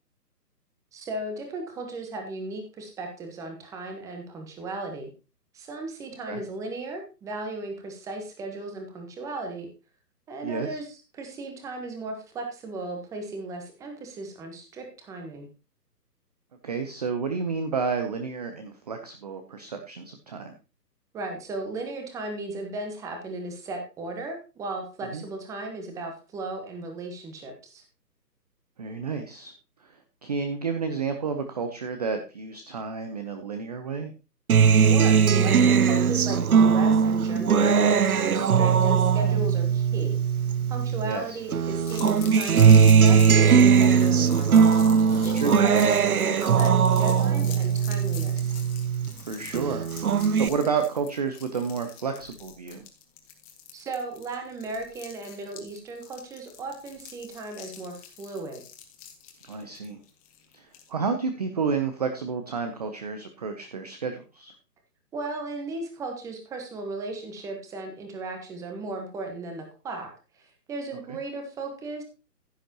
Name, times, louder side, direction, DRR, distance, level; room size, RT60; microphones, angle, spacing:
voice 1, 0.9-5.1 5.5-9.7 10.3-15.5 21.1-27.8 34.6-40.1 40.7-44.6 45.2-46.0 46.2-48.6 53.7-58.6 65.1-72.0, right 2 dB, 5° right, 4 dB, 1.2 m, -36 dB
voice 2, 10.4-10.8 16.6-20.5 25.0-25.2 28.8-29.5 29.8-34.1 38.2-38.5 41.0-41.4 45.1-45.6 49.2-52.8 59.5-60.0 60.5-64.5 71.1-71.2, right 5 dB, 25° right, 7 dB, 0.7 m, -31 dB
Acoustic guitar, 34.5-41.1 41.5-49.1 49.5-50.5, right 6 dB, 60° right, 0.8 m, -20 dB
sound 1, 41.9-60.9, left 9 dB, 20° left, 1.8 m, -45 dB
15.0 x 7.7 x 2.9 m, 0.32 s
figure-of-eight pair, 140°, 50 cm